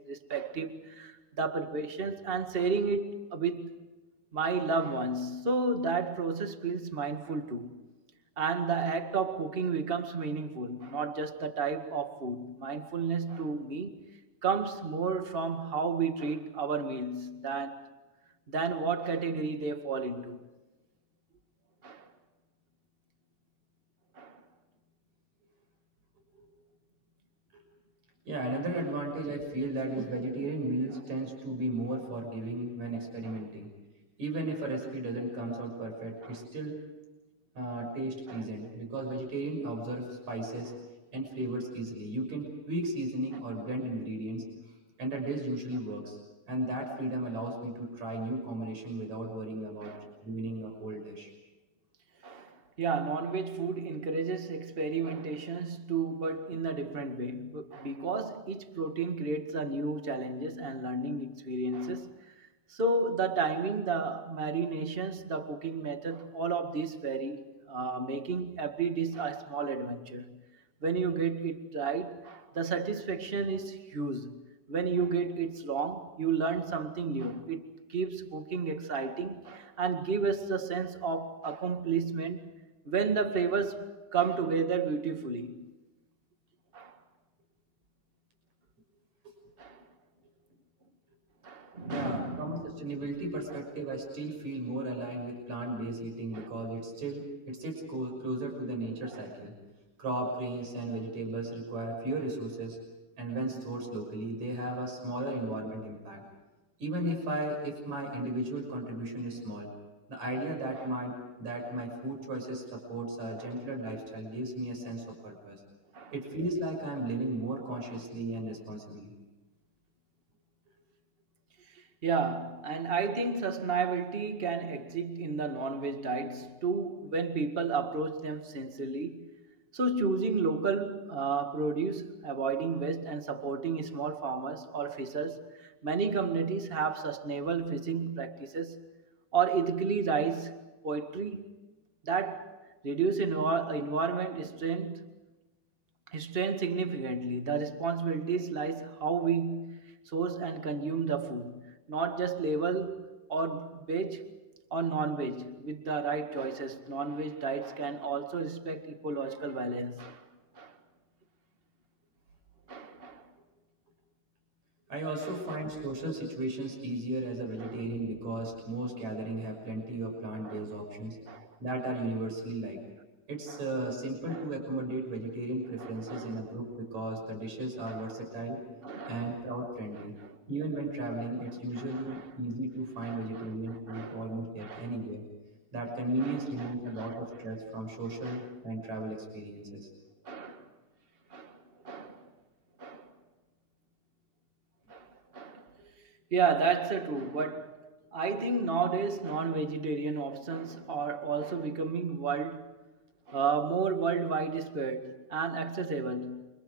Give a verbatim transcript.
respecting the preparations and sharing it with my loved ones. So that process feels mindful too. And the act of cooking becomes meaningful, not just the type of food. Mindfulness to me comes more from how we treat our meals than, than what category they fall into. Yeah, another advantage I feel that is vegetarian meals tends to be more forgiving when experimenting. Even if a recipe doesn't comes out perfect, it still uh, taste pleasant because vegetarian observe spices and flavors easily. You can tweak seasoning or blend ingredients, and the dish usually works. And that freedom allows me to try new combination without worrying about ruining a whole dish. Yeah, non-veg food encourages experimentations too, but in a different way. B- Because each protein creates a new challenges and learning experiences. So the timing, the marinations, the cooking method, all of these vary, uh, making every dish a small adventure. When you get it right, the satisfaction is huge. When you get it wrong, you learn something new. It keeps cooking exciting and gives us a sense of accomplishment when the flavors come together beautifully. Yeah, from a sustainability perspective, I still feel more aligned with plant-based eating because it still it sits co- closer to the nature cycle. Crop, grains, and vegetables require fewer resources, and when sourced locally, they have a smaller environment impact. Even if I if my individual contribution is small, the idea that my that my food choices supports a gentler lifestyle gives me a sense of purpose. It feels like I am living more consciously and responsibly. Yeah, and I think sustainability can exist in the non-veg diets too when people approach them sincerely. So choosing local uh, produce, avoiding waste, and supporting small farmers or fishers. Many communities have sustainable fishing practices or ethically raised poultry that reduce envir- environment strength strain significantly. The responsibilities lies how we source and consume the food, not just label or veg or non-veg. With the right choices, non-veg diets can also respect ecological balance. I also find social situations easier as a vegetarian because most gatherings have plenty of plant-based options that are universally liked. It's uh, simple to accommodate vegetarian preferences in a group because the dishes are versatile and crowd-friendly. Even when traveling, it's usually easy to find vegetarian food almost ev- anywhere. That convenience removes a lot of stress from social and travel experiences. Yeah, that's the true. But I think nowadays non-vegetarian options are also becoming world uh, more worldwide spread and accessible.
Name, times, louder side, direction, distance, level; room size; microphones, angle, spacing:
voice 1, 0.1-3.7 4.3-7.8 8.4-13.9 14.4-17.9 18.5-20.4 21.8-22.1 24.1-24.4 28.4-29.0 33.2-33.5 36.2-36.5 38.3-38.7 40.5-40.7 43.3-43.6 49.8-50.1 52.2-70.4 70.8-74.4 74.7-82.5 82.8-83.9 84.1-85.7 86.7-87.0 89.6-89.8 91.4-92.8 93.5-93.7 96.3-96.5 99.0-99.4 102.1-102.2 105.1-105.5 108.1-108.2 110.7-110.9 113.4-113.7 115.9-116.3 117.8-118.1 121.7-129.3 129.7-138.8 139.3-140.6 140.8-141.4 142.0-142.6 142.8-145.1 146.1-153.0 153.3-154.3 154.7-160.2 160.5-160.7 162.7-163.3 165.2-165.9 167.6-168.0 170.4-170.8 171.3-171.5 173.5-173.7 174.3-174.5 175.8-176.5 177.9-178.2 178.8-179.4 180.2-180.4 181.4-182.3 183.0-184.3 184.6-185.0 186.2-187.4 188.1-188.4 190.2-190.7 191.3-192.3 192.8-193.1 194.9-195.7 196.3-197.7 198.1-202.7 203.3-206.5, right 4 dB, 25° right, 1.6 m, -32 dB
voice 2, 28.3-33.7 34.2-36.8 37.6-40.7 41.1-44.5 45.0-46.2 46.5-49.9 50.2-51.3 89.2-89.3 91.9-99.5 100.0-102.8 103.2-106.2 106.8-109.7 110.1-115.6 116.1-119.1 164.9-171.2 171.6-172.8 173.3-178.6 179.1-180.2 180.5-185.2 185.7-189.9 195.8-195.9, right 2 dB, 60° right, 7.4 m, -35 dB
29.5 x 28.0 x 4.9 m
omnidirectional pair, 3.5 m